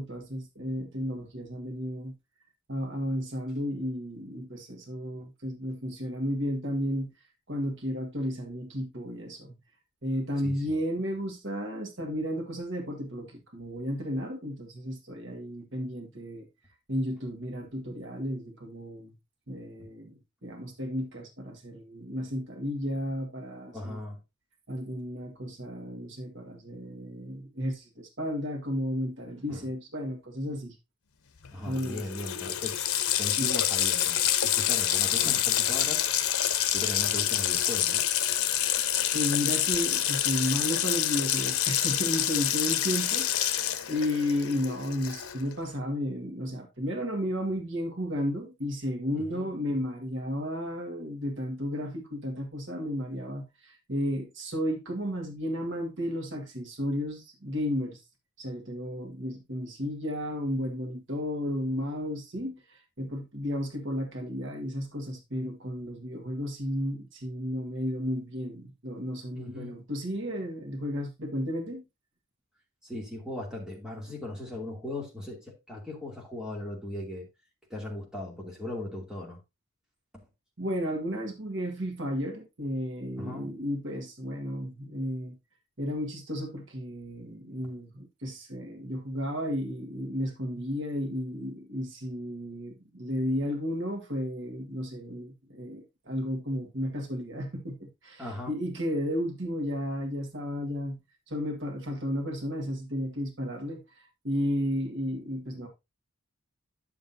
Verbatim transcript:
todas estas eh, tecnologías han venido a- avanzando y, y, pues eso pues, me funciona muy bien también cuando quiero actualizar mi equipo y eso. Eh, Sí, sí. también me gusta estar mirando cosas de deporte, por lo que como voy a entrenar, entonces estoy ahí pendiente en YouTube, mirar tutoriales de cómo, eh, digamos, técnicas para hacer una sentadilla, para hacer Ajá. alguna cosa, no sé, para hacer ejercicios de espalda, cómo aumentar el bíceps, bueno, cosas así. Ajá, bien, Eh, bien, perfecto. Buenísimo sabiendo. Escúchame, como tú estás un poquito ahora, tú también te gustan los videojuegos, ¿no? pues mira que, que soy malo para los videojuegos, estoy todo el tiempo y, y no, no sé qué me pasaba, me- o sea, primero no me iba muy bien jugando y Ujú. segundo me mareaba de tanto gráfico y tanta cosa, me mareaba. Eh, soy como más bien amante de los accesorios gamers, o sea, yo tengo mi, mi silla, un buen monitor, un mouse, ¿sí? Eh, por- digamos que por la calidad y esas cosas, pero con los videojuegos sí, sí no me ha ido muy bien, no, no soy muy Ujú. bueno. ¿Tú sí eh, juegas frecuentemente? Sí, sí, juego bastante. Va, no sé si conoces algunos juegos, no sé, si- ¿a qué juegos has jugado a lo largo de tu vida que, que te hayan gustado? Porque seguro alguno te gustó, ¿no? Bueno, alguna vez jugué Free Fire Ajá. eh, y pues bueno, eh, era muy chistoso porque mm, pues, eh, yo jugaba y, y me escondía y, y si le di a alguno fue, no sé, eh, algo como una casualidad. Ajá. Y, y quedé de último, ya, ya estaba, ya solo me pa- faltaba una persona, esa sí tenía que dispararle y, y, y pues no.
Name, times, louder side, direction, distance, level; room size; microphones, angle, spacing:
voice 1, 0.0-2.1 2.7-7.1 7.5-9.6 10.0-16.5 16.9-19.1 19.5-24.0 24.7-30.8 31.6-32.1 33.4-33.5 35.2-35.4 39.1-58.0 58.4-71.8 80.6-85.4 85.8-101.0 101.3-105.7, equal, 60° right, 1.9 m, -33 dB
voice 2, 10.4-10.7 23.7-24.2 29.5-29.7 31.5-32.8 33.2-38.1 49.1-49.5 69.3-69.7 72.8-77.3 77.7-79.4 83.2-83.5 98.2-98.5, left 1 dB, 5° right, 2.7 m, -38 dB
Water tap faucet, 31.4-31.5 31.7-45.5, left 11 dB, 90° left, 0.9 m, -27 dB
10.0 x 7.3 x 2.7 m
head